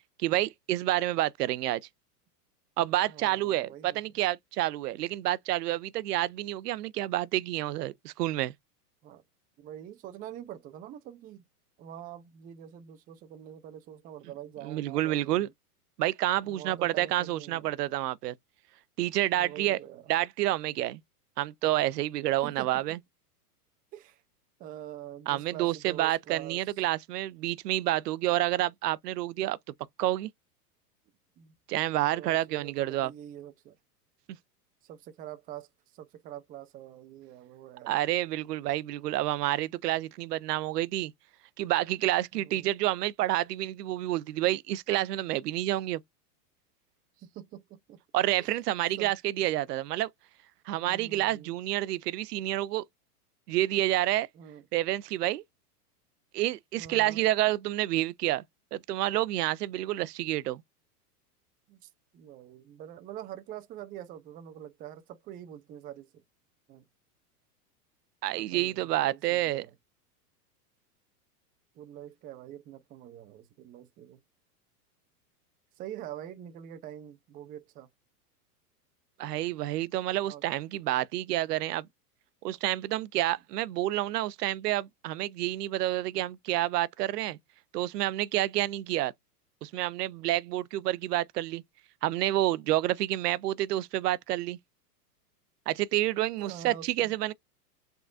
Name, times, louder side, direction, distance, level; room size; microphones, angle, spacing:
voice 1, 0.2-1.8 2.8-8.5 14.6-15.5 16.0-18.3 19.0-19.8 20.1-21.0 21.4-23.0 25.3-29.6 30.0-30.3 31.7-33.1 37.9-41.1 41.6-46.0 48.1-50.1 50.7-52.8 53.5-54.3 54.7-55.4 56.3-58.4 58.7-60.6 68.2-69.7 79.2-81.9 82.4-87.4 87.7-89.1 89.6-91.6 92.0-94.6 95.7-97.3, right 15 dB, 85° right, 0.6 m, -29 dB
voice 2, 3.1-4.1 9.0-9.2 9.6-11.4 11.8-15.5 16.4-17.8 19.3-20.0 22.4-22.8 23.9-24.2 24.6-26.6 31.4-31.5 32.1-33.8 34.8-35.7 35.9-38.0 42.3-42.7 47.2-48.0 48.4-48.5 49.0-49.1 50.8-51.5 54.3-54.6 56.8-57.3 61.7-66.1 66.7-66.8 68.4-69.7 71.8-74.2 75.8-77.9 80.2-80.4 96.4-97.1, right 11 dB, 20° right, 0.4 m, -45 dB
4.7 x 3.8 x 2.4 m
hypercardioid pair, 125°, 47 cm